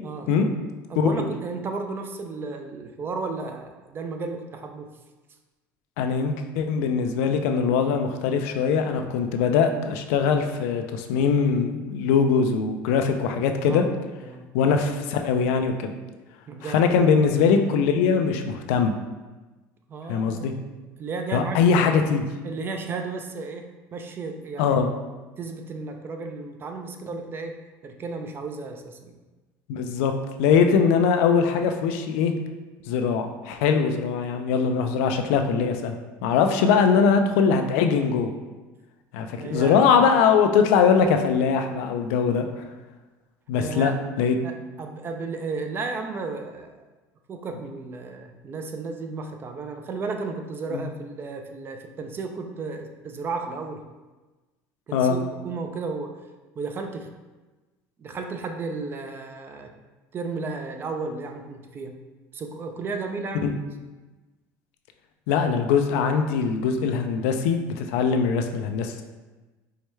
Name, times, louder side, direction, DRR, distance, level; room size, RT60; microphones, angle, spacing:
voice 1, 0.0-0.5 0.9-4.9 13.7-13.9 14.2-14.5 16.5-17.1 19.9-20.5 21.0-22.0 22.4-24.8 25.4-27.6 27.8-29.1 39.4-40.0 43.6-44.0 44.4-44.5 44.8-46.8 47.3-53.8 54.9-56.2 56.6-57.1 58.0-59.7 60.1-62.0 62.3-63.5, right 4 dB, 30° right, 5 dB, 0.4 m, -33 dB
voice 2, 1.0-1.3 6.0-13.8 14.5-15.9 16.7-18.9 20.1-20.5 21.3-22.2 24.6-24.9 29.7-30.1 30.4-32.3 32.9-35.9 36.2-38.3 39.1-42.6 43.5-44.4 50.7-50.9 54.9-55.2 63.4-63.5 65.3-69.0, left 6 dB, 85° left, 6 dB, 0.4 m, -22 dB
4.5 x 2.1 x 3.1 m, 1.2 s
supercardioid pair, 115°, 7 cm